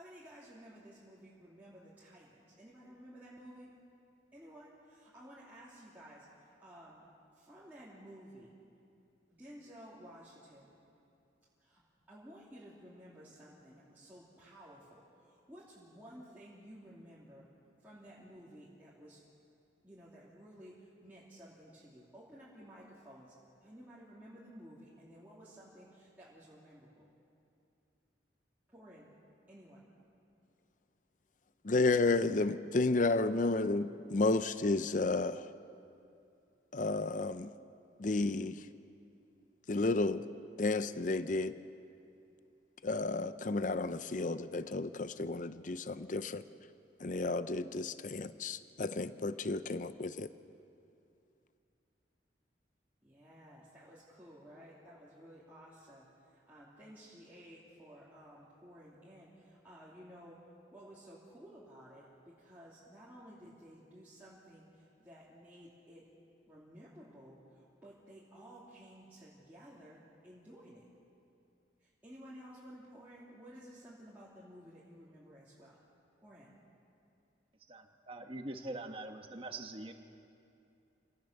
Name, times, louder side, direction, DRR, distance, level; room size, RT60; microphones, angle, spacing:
voice 1, 0.0-3.7 4.3-7.0 7.3-8.5 9.3-10.7 11.6-11.8 12.1-17.5 17.8-19.2 19.8-23.3 23.6-27.1 28.7-29.1 29.5-29.8 53.0-60.4 60.7-66.0 66.5-70.9 71.8-75.8 76.2-76.5, equal, 10° right, -9 dB, 2.9 m, -54 dB
voice 2, 31.6-35.5 36.7-37.5 38.0-38.7 39.7-40.2 40.6-41.5 42.8-46.4 47.0-50.3, left 3 dB, 45° left, 13 dB, 0.6 m, -32 dB
voice 3, 77.7-79.9, right 2 dB, 30° right, 5 dB, 1.3 m, -43 dB
28.0 x 17.5 x 6.7 m, 2.6 s
head